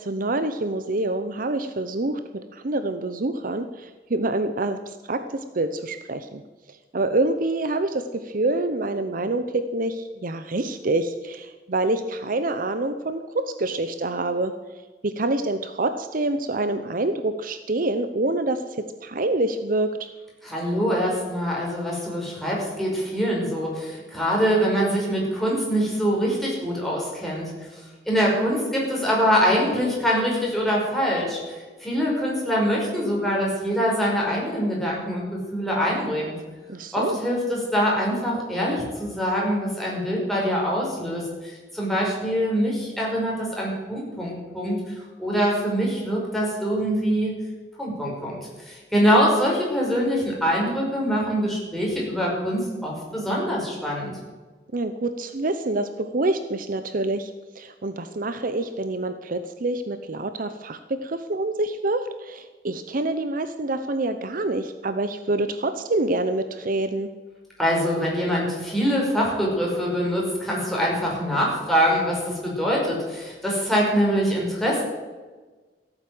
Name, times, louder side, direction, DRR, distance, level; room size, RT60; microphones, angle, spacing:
voice 1, 0.0-2.2 2.5-3.7 4.1-4.8 5.1-5.2 5.5-6.4 6.9-8.0 8.3-14.5 15.0-18.6 19.0-20.1 36.7-37.2 54.7-57.3 57.6-67.1, right 2 dB, 50° right, 10 dB, 0.8 m, -26 dB
voice 2, 20.4-27.5 28.1-36.3 36.9-44.9 45.2-47.3 47.8-54.1 67.6-74.8, equal, ahead, -4 dB, 5.5 m, -24 dB
15.0 x 9.1 x 7.8 m, 1.3 s
head